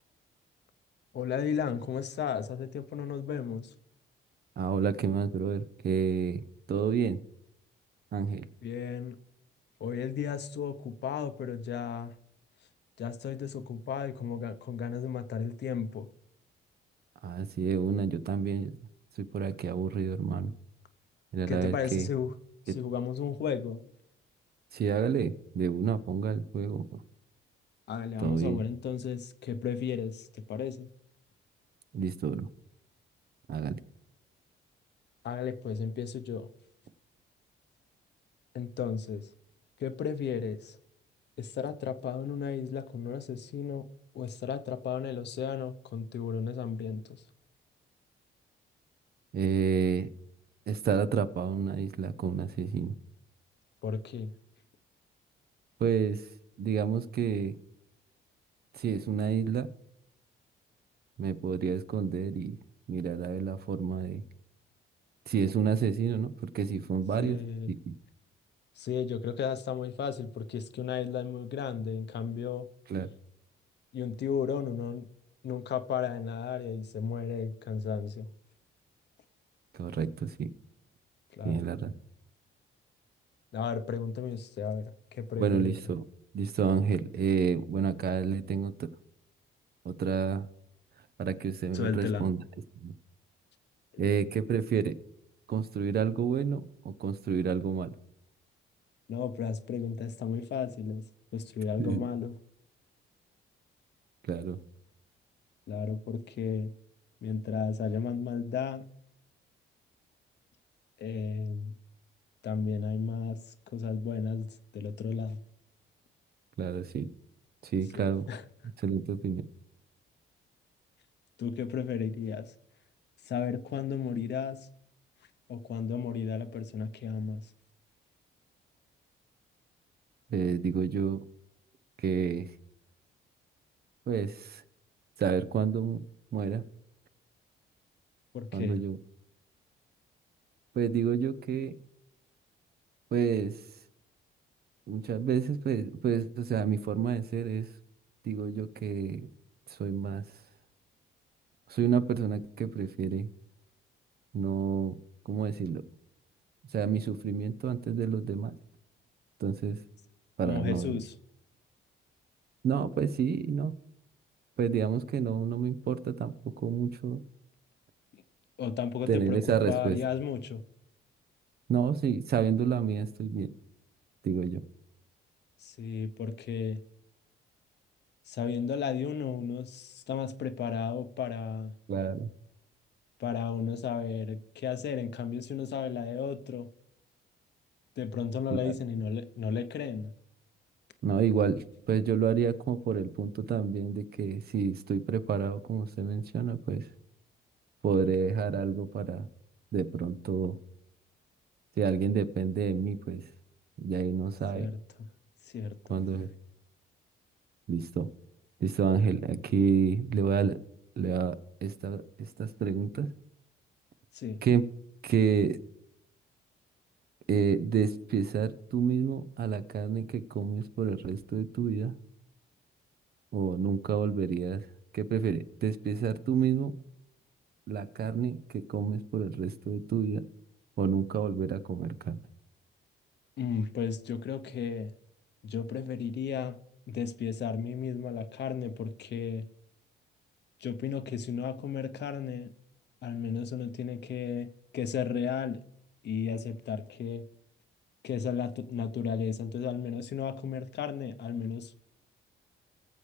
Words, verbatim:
Hola Dylan, ¿cómo estás? Hace tiempo no nos vemos. Ah, hola, ¿qué más, brother? ¿Que todo bien, Ángel? Bien, hoy el día estuvo ocupado, pero ya, ya estoy desocupado y como ga- con ganas de matar el tiempo. Ah, sí, de una, yo también estoy por aquí aburrido, hermano. Mira, ¿Qué a te ver parece si, qué, ju- si qué- jugamos un juego? Sí, hágale, de una, ponga el juego, bro. Ah, le Todo vamos a jugar bien, entonces, ¿qué prefieres? ¿Te parece? listo, bro, hágale. Hágale, pues empiezo yo. Entonces, ¿qué prefieres? ¿Estar atrapado en una isla con un asesino o estar atrapado en el océano con tiburones hambrientos? Eh, Estar atrapado en una isla con un asesino. ¿Por qué? Pues, digamos que si es una isla, me podría esconder y mirar a ver la forma de... Si es un asesino, ¿no? Porque si son varios, Sí. difícil. Sí, yo creo que ya está muy fácil porque es que una isla es muy grande, en cambio, Claro. y un tiburón uno nunca para de nadar y ahí se muere de cansancio. Correcto, sí. Tiene Claro. la razón. A ver, pregúnteme usted, a ver, ¿qué Bueno, prefiere? listo. Listo, Ángel. Eh, bueno, acá le tengo otra, otra para que usted me Suéltela. responda. Eh, ¿qué prefiere? ¿Construir algo bueno o construir algo malo? No, pero las preguntas están muy fáciles. Construir algo malo, Claro, claro, porque mientras haya más maldad, eh, también hay más cosas buenas del otro lado. claro, sí. Sí, Sí. claro. Excelente opinión. ¿Tú qué preferirías? ¿Saber cuándo morirás o cuándo morirá la persona que amas? Eh, digo yo que, pues, saber cuándo muera, ¿Por cuándo qué? yo. Pues digo yo que, pues. Muchas veces, pues, pues, o sea, mi forma de ser es, digo yo que soy más, soy una persona que prefiere no, ¿cómo decirlo? O sea, mi sufrimiento antes de los demás. Entonces, para Como no, Jesús. no, pues sí, no, pues digamos que no, no me importa tampoco mucho ¿O tampoco te tener esa respuesta. preocuparías mucho? No, sí, sabiendo la mía estoy bien, digo yo. Sí, porque sabiendo la de uno, uno está más preparado para, Claro, para uno saber qué hacer. En cambio, si uno sabe la de otro, de pronto no le claro. dicen y no le, no le creen. No, igual, pues yo lo haría como por el punto también de que si estoy preparado, como usted menciona, pues podré dejar algo para de pronto, si alguien depende de mí, pues ya ahí no sabe Cierto, cierto. cuándo. Listo, listo, Ángel. Aquí le voy a le voy a esta, estas preguntas. Sí. ¿Qué, que eh, despiezar tú mismo a la carne que comes por el resto de tu vida? ¿O nunca volverías? ¿Qué prefieres? ¿Despiezar tú mismo la carne que comes por el resto de tu vida o nunca volver a comer carne? Mm, Pues yo creo que yo preferiría despiezar mí misma la carne porque yo opino que si uno va a comer carne, al menos uno tiene que, que ser real y aceptar que, que esa es la tu- naturaleza. Entonces, al menos si uno va a comer carne, al menos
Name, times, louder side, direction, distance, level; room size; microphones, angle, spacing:
voice 1, 1.1-3.7 8.6-9.2 9.8-12.1 13.0-16.1 21.5-22.3 22.7-23.8 27.9-30.9 35.2-36.5 38.5-39.3 39.8-40.8 41.4-43.9 44.1-47.2 53.8-54.3 67.2-67.7 68.8-72.7 73.9-75.1 75.4-78.3 81.3-81.6 83.5-85.7 91.7-92.2 99.1-101.0 101.3-102.3 105.7-106.7 107.2-108.8 111.0-111.7 112.4-113.4 113.7-115.4 118.3-118.4 121.4-122.5 123.2-124.7 125.5-127.5 138.3-138.8 160.4-161.1 168.1-168.2 168.6-169.4 169.7-170.6 175.6-176.8 178.3-181.7 183.2-186.7 188.0-190.1 204.5-205.1 205.4-206.0 214.1-214.4 233.4-234.9 235.4-236.6 236.9-239.5 240.6-242.5 243.0-245.6 246.0-247.3 248.0-251.7, left 7 dB, 60° left, 0.8 m, -34 dB
voice 2, 4.6-6.4 6.7-7.2 8.1-8.5 17.2-18.7 19.2-20.5 21.3-22.1 22.7-22.8 24.7-27.0 28.2-28.6 31.9-32.5 33.5-33.8 49.3-50.1 50.7-52.9 55.8-56.2 56.6-57.6 58.7-59.7 61.2-62.6 62.9-64.2 65.3-67.4 67.7-67.8 72.9-73.1 79.7-80.5 81.4-81.9 85.4-86.0 86.3-88.9 89.8-90.5 91.2-92.4 92.8-92.9 94.0-95.0 95.5-97.9 101.8-102.0 104.2-104.6 116.6-117.1 117.7-118.3 118.8-119.5 130.3-131.2 132.0-132.5 134.1-134.6 135.2-136.0 136.3-136.6 138.5-139.0 140.8-141.8 143.1-143.6 144.9-147.7 148.2-149.3 149.7-150.2 151.7-153.3 154.3-155.0 155.3-155.8 156.7-158.5 159.4-159.8 160.4-161.0 162.6-163.8 164.6-167.2 169.1-170.0 171.7-173.5 174.2-174.6 181.9-182.3 188.5-188.7 191.0-196.8 197.8-199.3 199.7-200.6 201.8-203.2 203.8-204.7 205.9-206.3 207.7-208.1 208.6-210.6 211.0-213.1 214.4-214.6 215.0-215.6 217.3-221.9 223.3-224.6 224.9-226.7 227.7-230.3 230.8-232.2, right 7 dB, 50° right, 0.7 m, -29 dB
20.0 x 7.2 x 3.3 m
cardioid pair, 90°, 20 cm